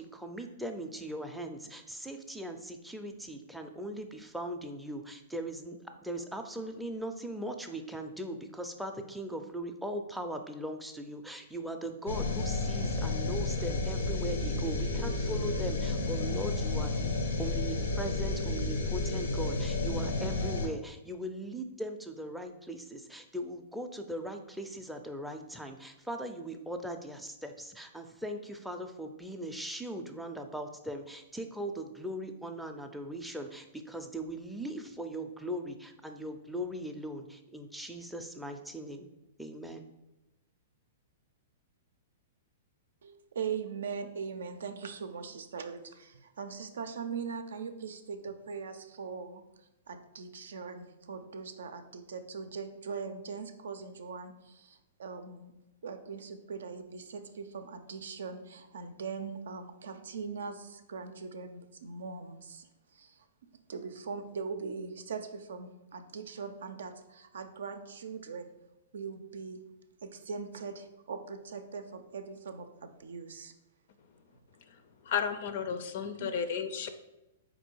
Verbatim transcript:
We commit them into your hands. Safety and security can only be found in you. There is, there is absolutely nothing much we can do because, Father, King of Glory, all power belongs to you. You are the God who sees and knows them everywhere they go. We can't follow them, but Lord, you are omnipresent, omnipotent God. You are everywhere. You will lead them to the right places. They will go to the right places at the right time. Father, you will order their steps. And thank you, Father, for being a shield round about them. Take all the glory, honor, and adoration because they will live for your glory and your glory alone. In Jesus' mighty name, amen. Amen, amen. Thank you so much, Sister Ruth. Um, Sister Shamina, can you please take the prayers for addiction, for those that are addicted? So, Jen's cousin Joanne, um, we are going to pray that he be set free from addiction, and then um, Captina's grandchildren's moms, they will, form, they will be set free from addiction, and that our grandchildren will be exempted or protected from every form of abuse.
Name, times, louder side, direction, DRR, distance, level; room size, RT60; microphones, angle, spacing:
voice 1, 0.0-17.1 17.4-39.1 39.4-39.9, right 1 dB, ahead, 4 dB, 0.4 m, -39 dB
Steamy space drone, 12.1-20.7, left 2 dB, 90° left, 0.7 m, -31 dB
voice 2, 43.0-49.4 49.9-55.5 55.8-63.2 63.7-68.5 68.9-69.6 70.0-73.5 76.2-76.3, right 5 dB, 80° right, 8 dB, 0.4 m, -41 dB
voice 3, 74.7-76.9, left 7 dB, 60° left, 10 dB, 0.4 m, -33 dB
3.8 x 2.6 x 4.5 m, 0.98 s
hypercardioid pair, 130°, 0 cm